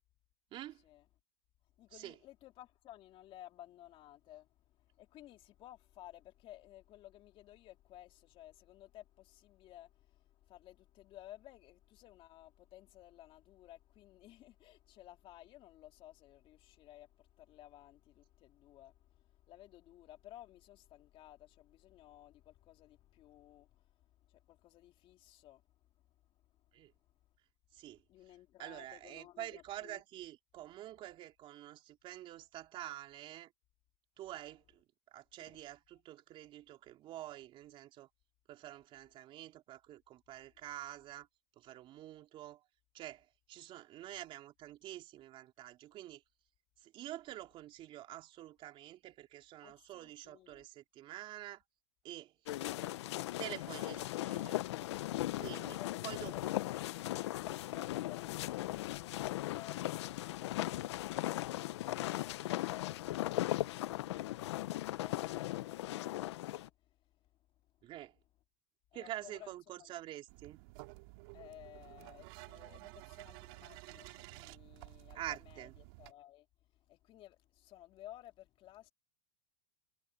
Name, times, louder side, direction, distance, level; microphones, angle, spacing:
voice 1, 0.5-0.8 1.9-2.2 26.7-26.9 27.7-28.0 28.6-33.5 34.2-34.8 35.1-38.1 38.5-41.3 41.6-42.6 42.9-46.2 46.8-51.6 52.0-52.6 53.4-54.6 55.4-55.8 56.0-56.3 67.8-68.2 68.9-70.6 75.1-75.7, right 14 dB, 35° right, 3.6 m, -47 dB
voice 2, 1.8-25.8 26.5-27.1 27.8-30.0 35.4-35.7 49.6-50.7 55.5-56.8 57.3-67.3 68.9-69.9 71.3-76.5 76.7-78.9, left 14 dB, 35° left, 2.3 m, -57 dB
sound 1, 52.5-66.7, left 15 dB, 75° left, 0.9 m, -38 dB
sound 2, 70.3-76.1, right 25 dB, 55° right, 2.7 m, -53 dB
supercardioid pair, 130°, 15 cm